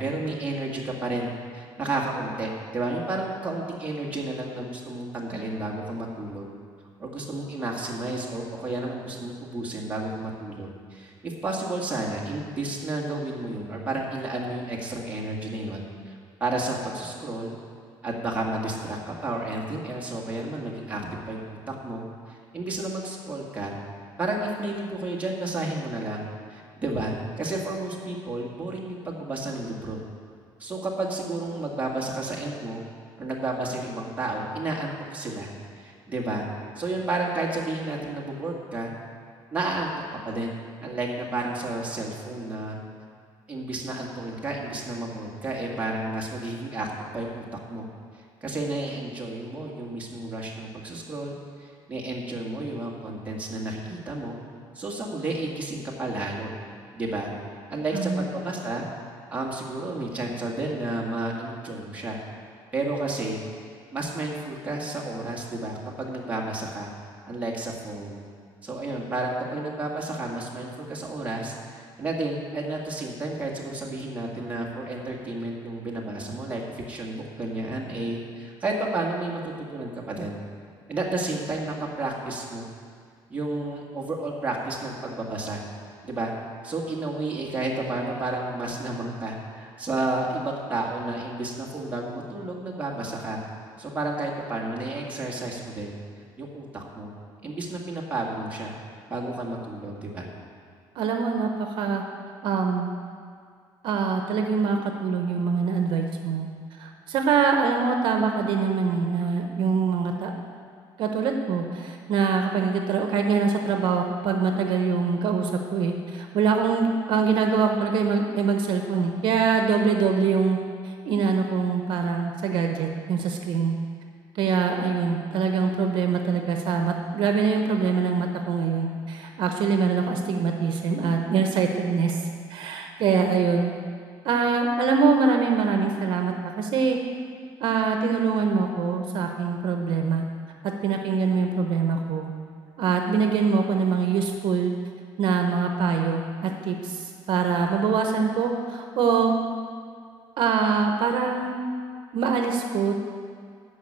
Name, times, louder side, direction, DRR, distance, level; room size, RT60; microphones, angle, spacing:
voice 1, 0.0-6.5 7.0-16.1 16.4-17.5 18.0-23.8 24.2-26.2 26.5-30.0 30.6-32.8 33.2-35.5 35.8-36.5 36.8-38.9 39.5-40.6 40.8-42.8 43.5-47.9 48.4-54.4 54.8-56.5 56.9-57.3 57.7-58.9 59.3-62.2 62.7-63.4 63.9-66.9 67.3-68.2 68.6-80.4 80.9-82.6 83.3-85.6 86.0-86.3 86.6-93.4 93.8-95.9 96.4-97.1 97.4-98.7 99.1-100.3, right 2 dB, 15° right, -3 dB, 1.7 m, -31 dB
voice 2, 57.9-58.3 101.0-102.0 102.4-102.9 103.8-106.5 106.8-110.3 111.0-120.6 120.8-123.7 124.3-132.2 132.5-133.7 134.2-137.0 137.6-140.2 140.6-142.3 142.8-144.7 145.2-149.4 150.4-151.5 152.1-152.9, right 5 dB, 70° right, 4 dB, 0.9 m, -24 dB
13.0 x 4.8 x 8.6 m, 2.1 s
cardioid pair, 165°, 9 cm